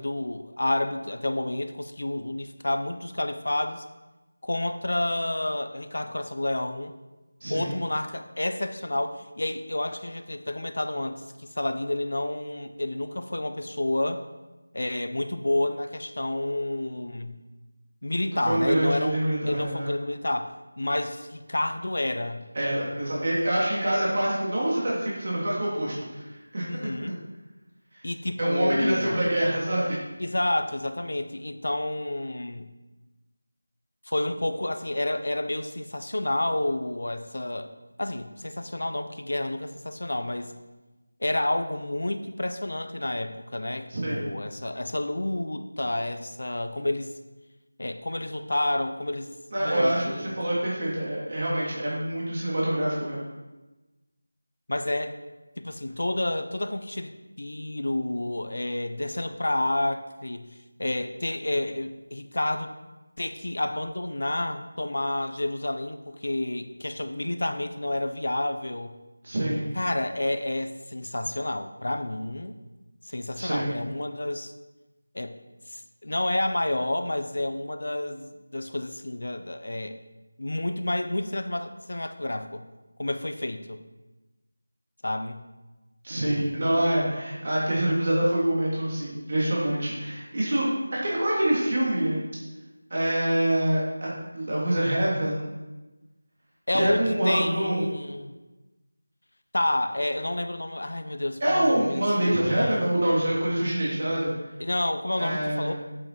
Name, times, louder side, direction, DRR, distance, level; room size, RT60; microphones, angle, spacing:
voice 1, 0.0-3.8 4.4-6.9 7.5-14.2 14.7-17.4 18.0-22.5 26.7-27.2 28.0-29.2 30.2-32.7 34.1-37.7 38.0-40.5 41.2-47.1 47.8-49.3 49.6-50.4 54.7-55.2 55.6-62.7 63.2-69.0 69.7-72.6 73.1-74.5 75.1-75.3 75.7-80.0 80.4-82.6 83.0-83.8 85.0-85.4 87.0-87.1 96.7-98.4 99.5-102.9 104.6-105.7, left 1 dB, 70° left, 9 dB, 0.8 m, -30 dB
voice 2, 7.4-7.7 18.5-19.9 22.5-26.2 26.5-26.9 28.4-30.0 43.9-44.2 49.5-53.2 69.2-69.6 73.4-73.7 86.0-92.2 92.9-94.1 94.3-95.4 96.7-97.8 101.4-104.3 105.2-105.7, right 1 dB, 40° right, -6 dB, 3.2 m, -25 dB
8.6 x 7.9 x 4.5 m, 1.1 s
figure-of-eight pair, 175°, 0 cm